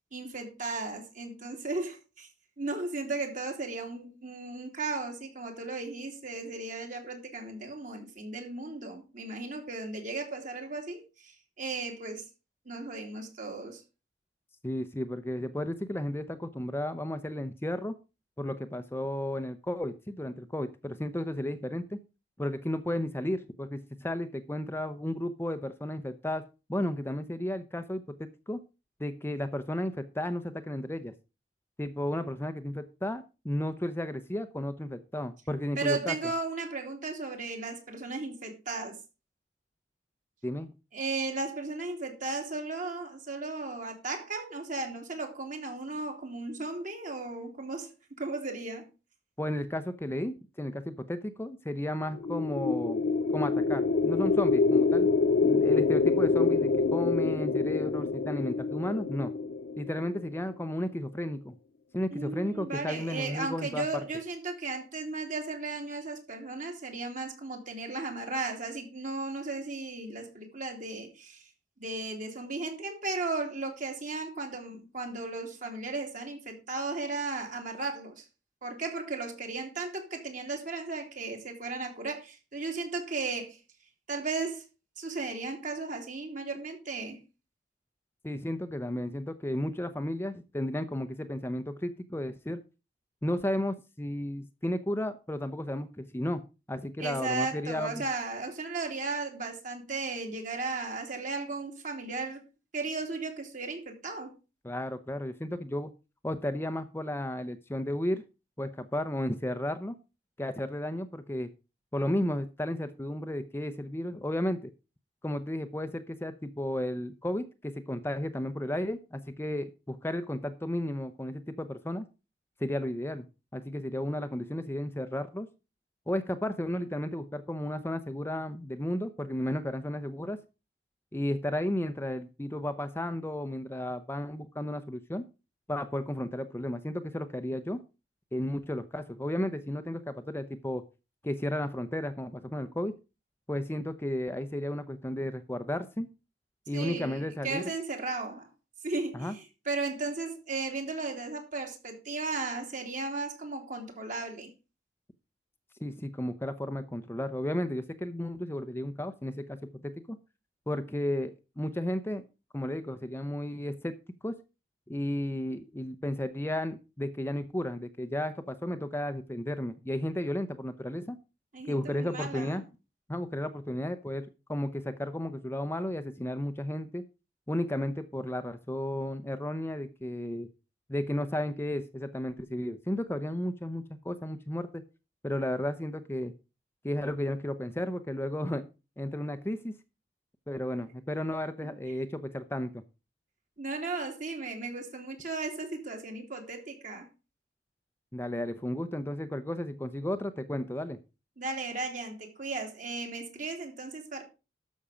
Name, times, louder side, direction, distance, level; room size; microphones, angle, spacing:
voice 1, 0.1-2.3 2.6-12.2 12.6-13.8 35.8-39.0 40.9-47.9 48.2-48.9 62.1-71.5 71.8-78.2 78.6-83.6 84.1-84.6 85.0-87.2 97.0-102.4 102.7-104.3 146.7-148.5 148.8-154.5 171.5-172.6 191.6-191.7 193.6-197.1 201.4-204.2, right 3 dB, 50° right, 3.0 m, -35 dB
voice 2, 14.6-17.9 18.4-22.0 22.4-26.4 26.7-28.6 29.0-31.1 31.8-36.1 40.4-40.7 49.4-53.0 53.3-55.1 55.4-59.3 59.8-61.6 61.9-63.9 88.2-92.6 93.2-96.4 96.7-98.0 104.6-105.9 106.2-108.2 108.6-109.9 110.4-111.5 111.9-114.7 115.2-122.0 122.6-123.2 123.5-125.5 126.1-130.4 131.1-135.3 135.7-137.8 138.3-140.8 141.2-142.9 143.5-146.1 146.7-147.6 149.1-149.4 155.8-160.2 160.7-162.2 162.5-164.0 164.2-164.3 164.9-171.2 171.7-172.6 173.1-177.0 177.5-180.5 180.9-184.8 185.2-186.3 186.8-188.7 189.0-189.7 190.5-192.8 198.1-201.0, left 1 dB, 15° left, 0.7 m, -33 dB
sound 1, 52.1-60.3, left 4 dB, 60° left, 0.5 m, -26 dB
12.5 x 6.4 x 5.0 m
head